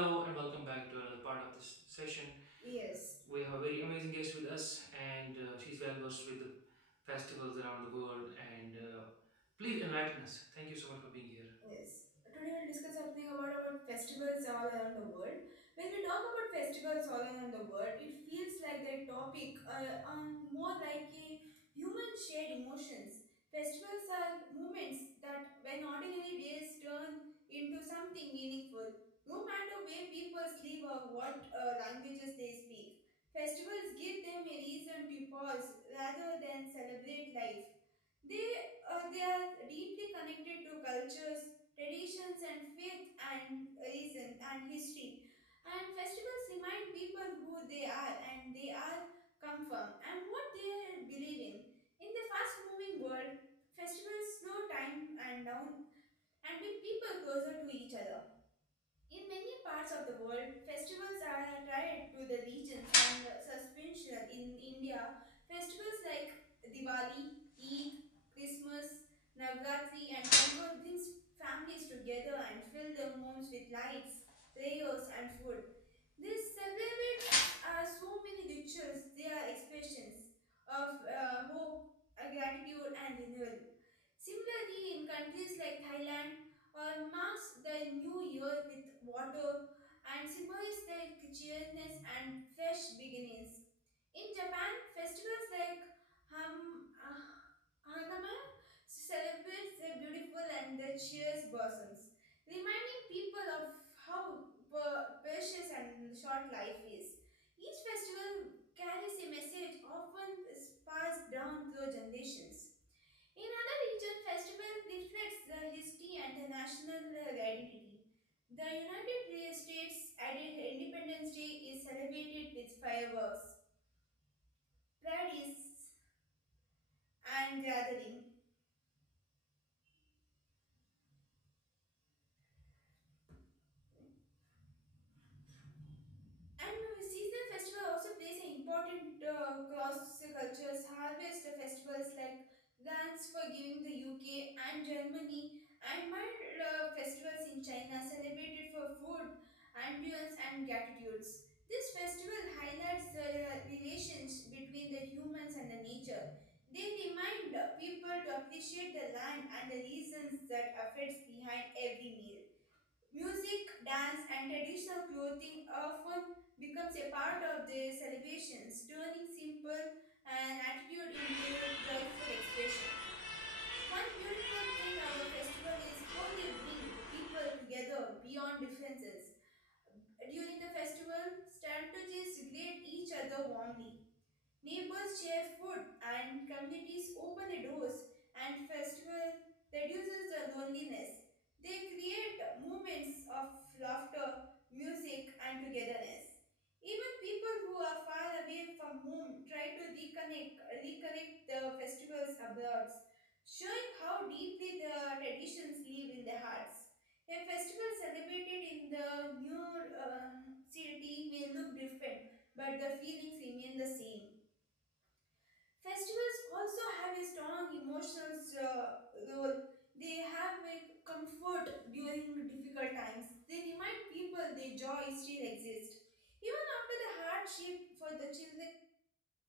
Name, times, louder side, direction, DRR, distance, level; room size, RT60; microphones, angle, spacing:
voice 1, 0.0-2.7 3.3-6.5 6.8-9.0 9.6-11.5, right 1 dB, 75° right, -4 dB, 0.6 m, -44 dB
voice 2, 2.6-3.1 11.6-11.9 12.3-23.1 23.5-25.0 25.2-27.2 27.5-28.9 29.3-32.8 33.3-37.6 38.2-41.4 41.8-49.0 49.4-51.6 52.0-53.3 53.7-55.8 56.4-58.2 59.1-66.2 66.6-67.3 67.6-67.9 68.3-68.9 69.3-71.1 71.4-74.0 74.5-75.6 76.2-77.2 77.6-80.1 80.7-81.7 82.2-83.6 84.2-86.3 86.7-93.5 94.1-95.7 96.3-97.5 97.8-103.6 103.9-107.0 107.6-108.5 108.8-110.6 110.9-112.5 113.0-118.0 118.5-123.3 125.0-125.5 127.2-128.2 133.9-134.0 135.1-142.3 142.8-145.5 145.8-151.4 151.7-156.3 156.7-162.4 163.1-166.3 166.6-169.9 170.2-173.0 173.8-179.5 179.9-181.3 181.6-184.0 184.6-188.0 188.3-189.4 189.7-191.1 191.6-194.4 194.7-196.2 196.8-202.8 203.5-206.6 207.3-214.3 215.8-219.6 219.9-225.8 226.2-228.6, right 1 dB, 30° right, -6 dB, 1.0 m, -44 dB
sound 1, 60.2-79.0, left 2 dB, 50° left, 0.6 m, -42 dB
sound 2, 171.1-177.5, left 1 dB, 90° left, 0.9 m, -44 dB
2.2 x 2.0 x 3.2 m, 0.65 s
head